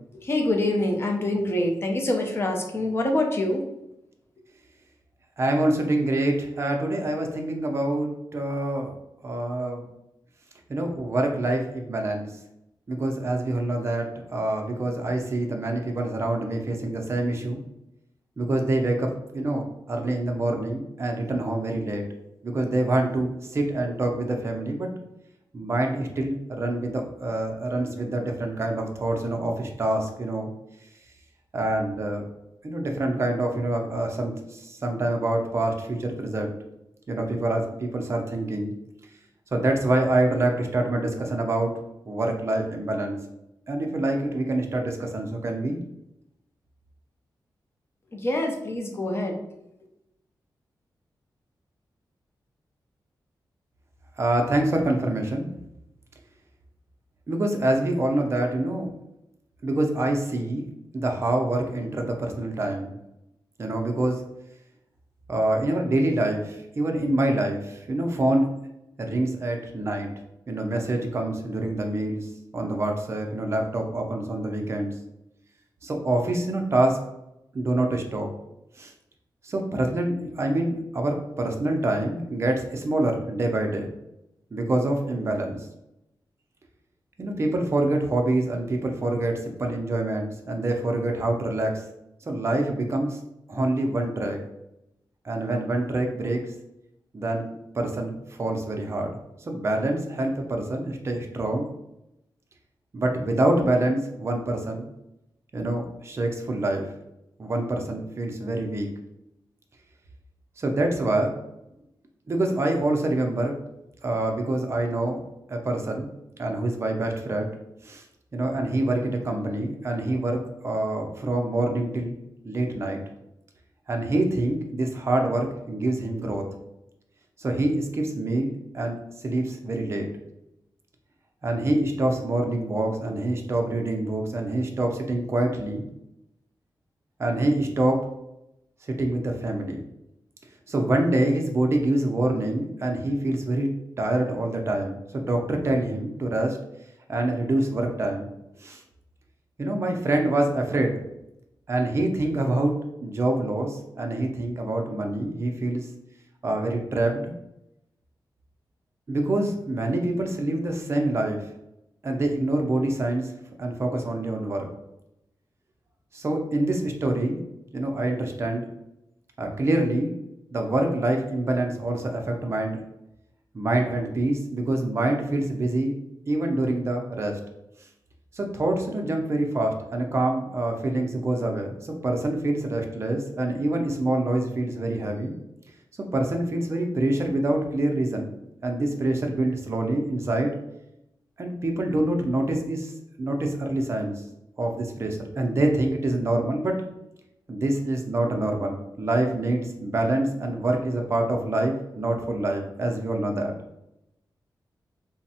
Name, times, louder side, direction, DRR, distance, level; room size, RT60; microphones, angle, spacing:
voice 1, 0.1-3.7 48.1-49.4, left 1 dB, 30° left, 2 dB, 0.5 m, -25 dB
voice 2, 5.4-8.9 9.2-9.8 10.7-12.4 12.9-17.6 18.4-22.0 22.4-24.9 25.5-30.5 31.5-32.2 32.6-36.6 37.1-38.7 39.5-41.8 42.1-43.2 43.7-45.8 54.2-55.5 57.3-58.9 59.6-60.7 60.9-63.0 63.6-64.2 65.3-68.5 69.0-70.1 70.5-74.9 75.8-77.0 77.5-78.3 78.8-78.9 79.4-83.9 84.5-85.6 87.2-91.8 92.3-93.2 93.5-94.4 95.2-96.5 97.1-99.1 99.5-101.7 102.9-104.9 105.5-106.9 107.4-108.9 110.6-111.3 112.3-113.6 114.0-115.2 115.5-116.1 116.4-117.5 117.8-118.0 118.3-122.2 122.4-123.0 123.9-126.4 127.4-130.1 131.4-135.9 137.2-138.1 138.9-139.8 140.7-143.7 144.0-146.6 147.1-148.3 148.6-148.8 149.6-151.0 151.7-152.7 153.0-155.9 156.4-157.3 159.1-161.5 162.0-163.3 163.6-164.7 166.1-167.4 167.7-168.7 169.4-170.1 170.5-172.8 173.5-176.0 176.3-177.4 178.3-185.4 186.1-188.3 188.6-190.5 191.4-192.9 193.2-194.2 194.6-196.8 197.5-203.5, right 1 dB, 35° right, 2 dB, 0.4 m, -26 dB
3.4 x 2.0 x 2.7 m, 0.85 s
wide cardioid pair, 135°, 8 cm